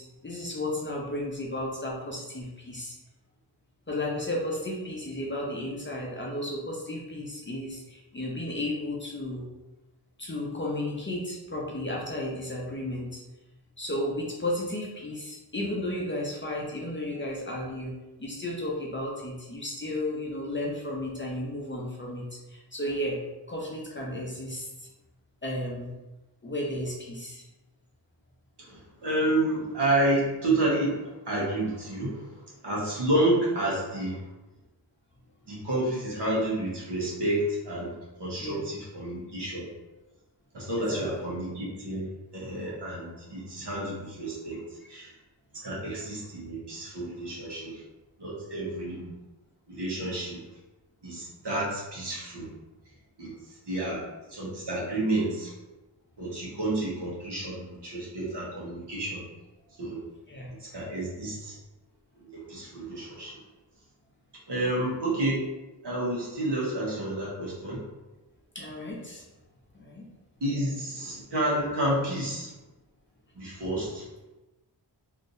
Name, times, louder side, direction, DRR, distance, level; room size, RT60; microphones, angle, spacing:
voice 1, 0.0-3.0 3.9-9.5 10.2-13.2 13.8-23.2 23.5-24.7 25.4-25.9 26.4-27.4 38.4-38.6 40.9-41.0 44.8-44.9 49.0-49.1 53.9-54.0 60.3-60.5 64.5-64.6 68.5-69.2 69.7-70.1, left 1 dB, 25° left, -3 dB, 0.6 m, -33 dB
voice 2, 28.7-34.3 35.5-39.7 40.5-42.1 42.3-45.1 45.5-47.8 48.2-49.1 49.7-50.4 51.0-52.5 53.2-53.3 53.7-55.5 56.2-59.2 59.8-60.0 60.6-61.6 62.1-63.3 64.5-65.5 65.8-67.8 70.4-72.5 73.3-74.0, right 1 dB, 65° right, -6 dB, 1.3 m, -30 dB
3.4 x 2.7 x 2.6 m, 1.1 s
wide cardioid pair, 110°, 44 cm